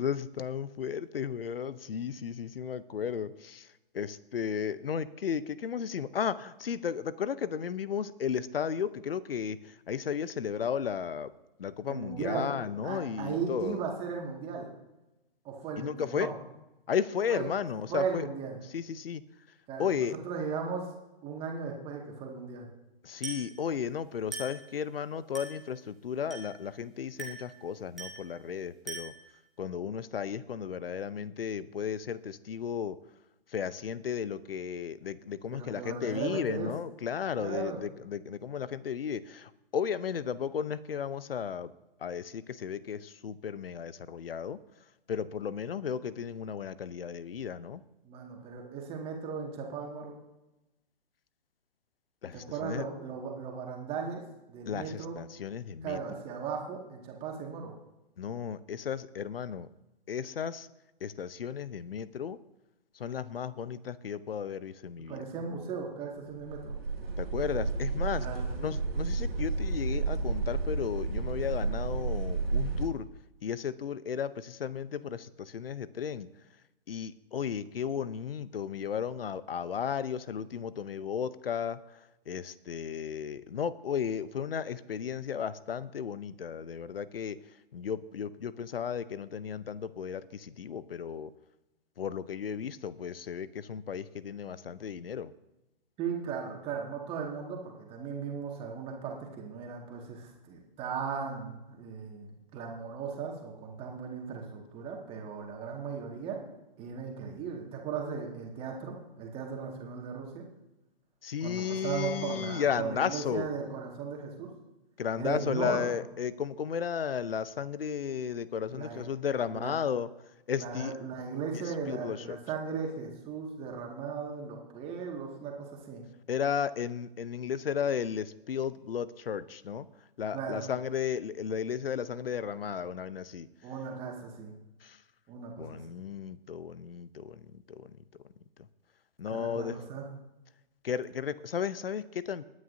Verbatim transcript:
Esas estaban fuertes, weón. Sí, sí, sí, sí, me acuerdo. Este, no, ¿qué, qué, qué más hicimos? Ah, sí, ¿te, te acuerdas que también vimos el estadio? Que creo que ahí se había celebrado la, la Copa El mundial. Mundial, ¿no? A- Y ahí todo. iba a ser el mundial. ¿O fue ¿Y el nunca mundial? fue? No, Ahí fue, fue, hermano. O sea, fue el fue. mundial. Sí, sí, sí. Claro, Oye, nosotros llegamos un año después de que fue el mundial. sí, oye, no, pero ¿sabes qué, hermano? Toda la infraestructura, la, la gente dice muchas cosas, ¿no? Por las redes, pero cuando uno está ahí es cuando verdaderamente puede ser testigo fehaciente de lo que, de, de cómo De es que lo la que gente vive, verdaderamente es. ¿no? Claro, de, de- Claro, de- de cómo la gente vive. Obviamente tampoco no es que vamos a, a decir que se ve que es súper mega desarrollado, pero por lo menos veo que tienen una buena calidad de vida, ¿no? mano, pero ese metro en Chapálmaro, Las ¿te acuerdas estaciones, lo- lo- los barandales del las metro? estaciones de Claro, metro. hacia abajo, en Chapaz, en Oro. No, esas, hermano, esas estaciones de metro son las más bonitas que yo puedo haber visto en mi vida. Parecían museos cada estación de metro. ¿Te acuerdas? Es más, no, Claro. s- no sé si es que yo te llegué a contar, pero yo me había ganado un tour y ese tour era precisamente por las estaciones de tren. Y oye, qué bonito, me llevaron a, a varios, al último tomé vodka, este, no, oye, fue una experiencia bastante bonita, de verdad que yo, yo, yo pensaba de que no tenían tanto poder adquisitivo, pero por lo que yo he visto, pues se ve que es un país que tiene bastante dinero. Sí, claro, claro, no todo el mundo, porque también vimos algunas partes que no eran pues este, tan eh, clamorosas o con tan buena infraestructura, pero la gran mayoría era increíble. ¿Te acuerdas del teatro, el Teatro Nacional de Rusia? Cuando pasábamos por Sí, la, por la iglesia grandazo, del Corazón de Jesús, era grandazo, la, enorme. eh, ¿cómo, cómo era la sangre de corazón de La, Jesús la, derramado? Es la, die, la iglesia de la, la Spiegelchurch. sangre de Jesús derramado en los pueblos, una cosa así. Era, en, en inglés era el Spilled Blood Church, ¿no? La, la Claro, sangre, la iglesia de la sangre derramada, una vaina así. una casa así, una cosa así. Bonito, bonito, bonito, bonito, bonito. Cada No, de- cosa. ¿qué- qué rec- ¿sabes, sabes qué tan,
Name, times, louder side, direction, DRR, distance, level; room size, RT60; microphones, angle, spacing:
voice 1, 0.0-3.7 3.9-9.6 9.9-11.3 11.6-13.8 15.8-16.3 16.9-18.3 18.7-19.2 19.8-20.2 23.0-29.1 29.6-33.0 33.5-41.7 42.0-44.6 45.1-47.8 52.2-52.9 54.7-56.0 58.2-59.7 60.1-60.7 61.0-62.4 63.0-65.2 67.2-68.3 68.6-73.1 73.4-76.3 76.9-81.8 82.3-87.4 87.7-91.3 92.0-95.3 111.2-113.5 115.0-120.1 120.5-120.9 121.9-122.4 126.3-129.8 130.2-133.5 134.8-135.0 135.6-137.9 139.2-139.8 140.8-142.4, left 7 dB, 70° left, 17 dB, 0.7 m, -34 dB
voice 2, 11.9-12.5 12.8-14.7 15.4-16.4 17.3-17.5 17.9-18.6 19.7-20.9 21.2-22.7 35.5-36.7 37.4-37.8 48.0-50.1 52.3-54.2 54.5-55.2 55.8-57.7 65.1-66.8 68.2-68.5 96.0-106.4 106.8-110.5 111.4-114.5 115.2-116.0 118.7-119.1 119.5-119.7 120.6-126.0 130.3-130.7 133.6-134.6 135.3-136.0 139.3-140.1, right 6 dB, 20° right, 1 dB, 1.9 m, -37 dB
Glass, 23.2-23.6 24.3-24.7 25.3-25.7 26.3-26.6 27.2-27.5 28.0-28.3 28.9-29.3, right 3 dB, ahead, 0.3 m, -41 dB
sound 1, 66.3-72.9, right 3 dB, 80° right, 2.4 m, -31 dB
19.5 x 9.6 x 2.7 m, 0.98 s
figure-of-eight pair, 135°, 30 cm